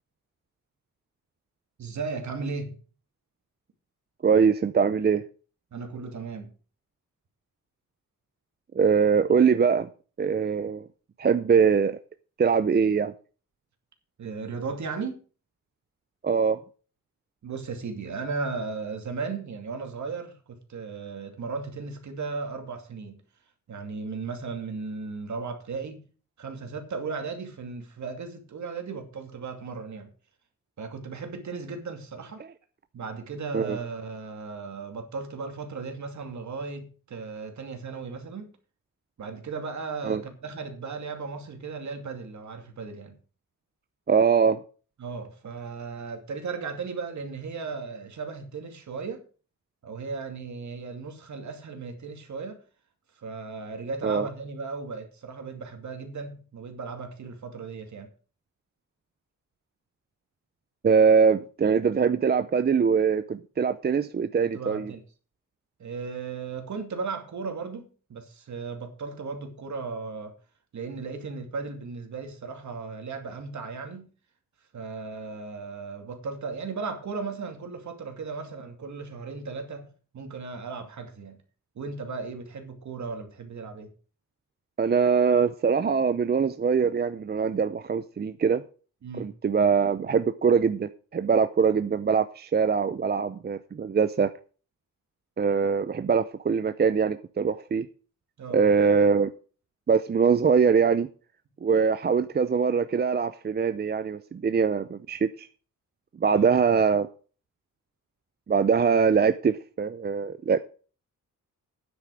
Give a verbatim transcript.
ازيك عامل ايه؟ كويس، انت عامل ايه؟ انا كله تمام. آه قول لي بقى. آه تحب تلعب ايه يعني؟ آه، رياضات يعني. اه. بص يا سيدي، انا زمان يعني وانا صغير كنت آه، اتمرنت تنس كده اربع سنين. يعني من مثلا من رابعه ابتدائي، خمسه سته اولى اعدادي، في في اجازه اولى اعدادي بطلت بقى اتمرن يعني. فكنت بحب التنس جدا الصراحه. بعد كده اه. آه، بطلت بقى الفتره ديت مثلا لغايه آه، تانية ثانوي مثلا. بعد كده بقى اه. كانت دخلت بقى لعبه مصر كده اللي هي البادل، لو عارف البادل يعني. اه. اه، فابتديت ارجع تاني بقى لان هي شبه التنس شويه، او هي يعني هي النسخه الاسهل من التنس شويه. فرجعت العبها اه. تاني بقى، وبقت صراحه بقيت بحبها جدا وبقيت بلعبها كتير الفتره ديت يعني. آه، يعني انت بتحب تلعب بادل وكنت بتلعب تنس وايه تاني كنت بلعب طيب؟ تنس. آه كنت بلعب كوره برضو، بس آه بطلت برضو الكوره لان لقيت ان البادل بالنسبه لي الصراحه لعبه امتع يعني. فبطلت يعني بلعب كوره مثلا كل فتره كده، مثلا كل شهرين ثلاثه ممكن العب حجز يعني. وانت بقى ايه، بتحب الكوره ولا بتحب تلعب ايه؟ انا الصراحة من وانا صغير، يعني من وانا عندي اربع خمس سنين كده امم. كنت ب- بحب الكورة جدا، بحب العب كورة جدا، بلعب في الشارع وبلعب في المدرسة. أه بحب العب في كل مكان يعني كنت اروح فيه. اه. أه بس من وانا صغير يعني، وحاولت كذا مرة كده ألعب في نادي يعني، بس الدنيا ما مشيتش. اه. بعدها بعدها لعبت في آه، لا-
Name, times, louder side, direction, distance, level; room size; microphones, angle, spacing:
voice 1, 1.8-2.8 5.7-6.5 14.2-15.2 17.4-23.2 23.7-26.1 26.4-30.1 30.8-32.4 32.9-38.5 39.2-43.2 45.0-49.2 49.8-52.6 53.2-58.1 64.4-65.0 65.8-70.3 70.7-74.1 74.7-81.4 81.8-83.9 89.0-89.3 98.4-98.6 106.3-106.5, right 4 dB, 60° right, 2.5 m, -36 dB
voice 2, 4.2-5.2 8.8-9.9 10.2-10.8 11.2-12.0 12.4-13.1 16.2-16.6 33.5-33.8 40.1-40.2 44.1-44.6 54.0-54.3 60.8-64.9 84.8-88.6 89.2-94.3 95.4-97.9 98.5-99.3 99.9-101.1 101.6-105.5 106.2-107.1 108.5-110.6, right 6 dB, 30° right, 0.5 m, -23 dB
9.7 x 8.1 x 6.3 m
wide cardioid pair, 125°, 33 cm